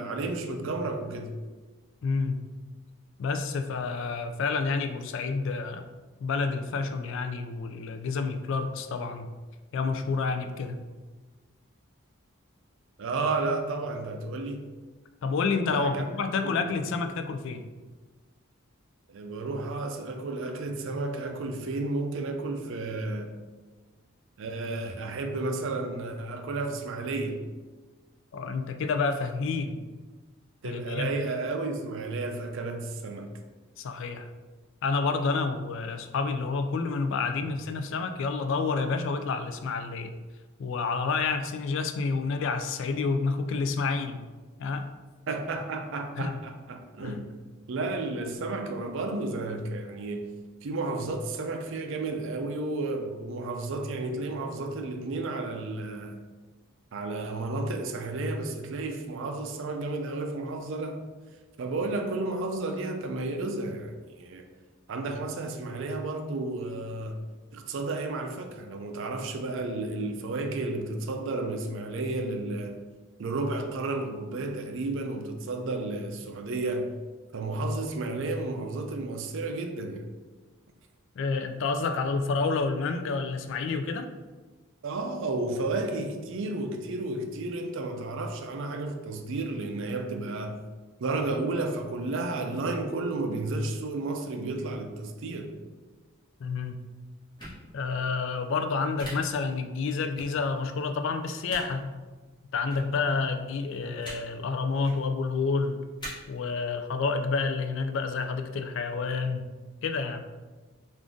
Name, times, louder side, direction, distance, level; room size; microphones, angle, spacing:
voice 1, 0.0-1.3 13.0-14.7 15.7-16.1 16.4-16.6 19.1-23.3 24.4-27.4 30.6-33.3 45.3-47.2 47.7-50.3 50.6-56.1 56.9-61.0 61.6-64.4 64.9-67.2 67.5-72.8 73.2-77.0 77.3-80.0 84.8-90.6 91.0-95.5, right 2 dB, 65° right, 0.4 m, -32 dB
voice 2, 2.0-2.4 3.2-5.9 6.2-9.3 9.7-10.8 15.2-17.6 28.3-29.8 30.6-31.1 33.8-34.3 34.8-40.1 40.6-44.2 44.6-44.9 46.1-46.4 47.0-47.2 81.2-84.1 96.4-96.8 97.7-102.0 102.5-105.8 106.3-109.5 109.8-110.3, left 4 dB, 60° left, 0.3 m, -29 dB
Plastic CD case opening and closing, 97.4-97.6 99.0-99.1 100.2-100.3 101.5-101.6 102.7-102.8 104.0-104.2 104.7-105.0 106.0-106.1, equal, 20° left, 1.2 m, -40 dB
3.6 x 2.5 x 3.6 m
head